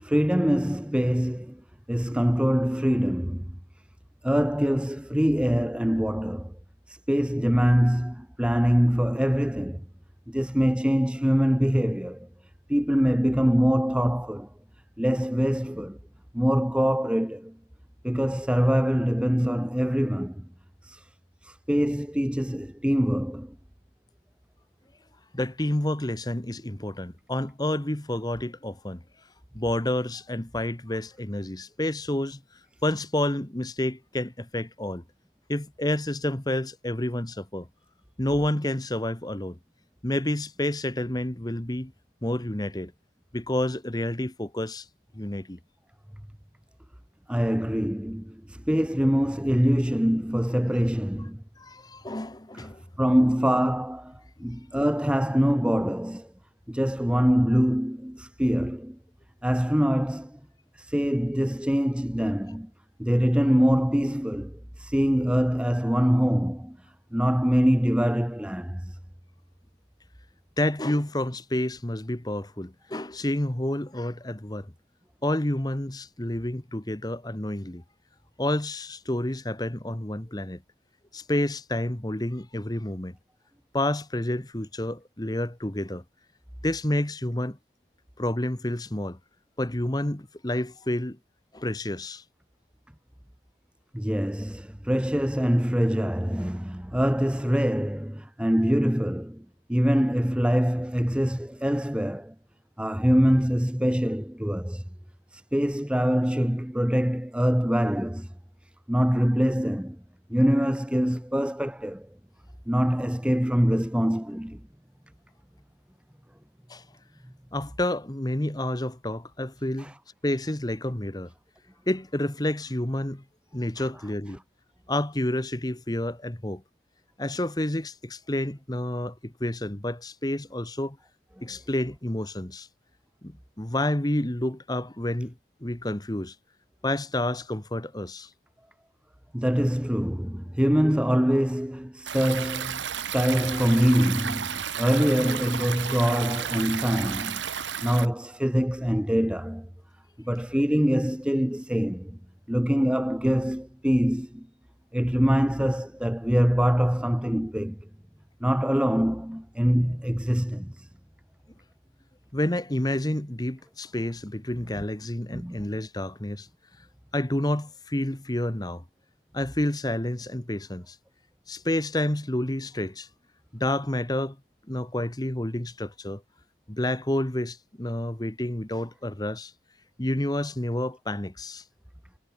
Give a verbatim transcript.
Freedom is space, is controlled freedom. Earth gives free air and water. Space demands planning for everything. This may change human behavior. People may become more thoughtful, less wasteful, more cooperative, because survival depends on everyone. S- Space teaches teamwork. The teamwork lesson is important. On Earth, we forgot it often. Borders and fight waste energy. Space shows one small mistake can affect all. If air system fails, everyone suffer. No one can survive alone. Maybe space settlement will be more united because reality focus unity. I agree. Space removes illusion for separation. From far, Earth has no borders, just one blue sphere. Astronauts say this changed them. They return more peaceful, seeing Earth as one home, not many divided lands. That view from space must be powerful, seeing whole Earth at one. All humans living together unknowingly. All stories happen on one planet. Space, time holding every moment. Past, present, future layered together. This makes human problem feel small, but human life feel precious. Yes, precious and fragile. Earth is rare and beautiful. Even if life exists elsewhere, our humans is special to us. Space travel should protect Earth values, not replace them. Universe gives perspective, not escape from responsibility. After many hours of talk, I feel space is like a mirror. It reflects human nature clearly, our curiosity, fear, and hope. Astrophysics explain the equation, but space also explain emotions. Why we looked up when we confused, why stars comfort us. That is true. Humans always search skies for meaning. Earlier it was gods and science. Now it's physics and data. But feeling is still same. Looking up gives peace. It reminds us that we are part of something big, not alone in existence. When I imagine deep space between galaxies and endless darkness, I do not feel fear now. I feel silence and patience. Space time slowly stretch. Dark matter now quietly holding structure. Black hole waste, now waiting without a rush. Universe never panics.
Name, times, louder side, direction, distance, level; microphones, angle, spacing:
voice 1, 0.0-1.6 1.9-3.6 4.2-6.6 6.9-9.8 10.3-12.3 12.7-14.5 15.0-16.0 16.3-17.6 18.0-20.5 20.8-21.1 21.4-23.6 47.3-51.4 52.5-52.7 53.0-56.3 56.7-59.0 59.4-60.4 60.7-62.7 63.0-69.0 93.9-102.3 102.8-104.8 105.3-108.3 108.9-110.0 110.3-112.1 112.7-114.6 119.8-119.9 123.8-123.9 131.4-131.5 139.3-147.4 147.8-149.7 150.2-152.2 152.5-154.5 154.9-157.9 158.4-160.9 165.3-165.6, equal, 5° right, 0.8 m, -24 dB
voice 2, 25.3-29.0 29.5-32.4 32.8-35.0 35.5-37.7 38.2-39.6 40.0-41.9 42.2-42.9 43.3-44.8 45.1-45.6 51.6-52.8 54.4-54.5 70.6-74.7 75.2-77.8 78.4-80.6 81.1-83.1 83.7-86.0 86.6-87.6 88.2-89.2 89.6-91.2 91.5-92.2 116.7-116.8 117.5-119.9 120.2-121.3 121.9-123.2 123.5-124.4 124.9-126.6 127.2-131.0 131.4-132.7 133.2-135.3 135.6-136.3 136.8-138.3 162.3-166.5 167.1-168.8 169.3-171.0 171.5-173.1 173.5-174.4 174.7-176.2 176.7-179.5 180.0-181.6, left 1 dB, 20° left, 1.3 m, -29 dB
Stream, 142.1-148.1, right 8 dB, 80° right, 1.2 m, -32 dB
head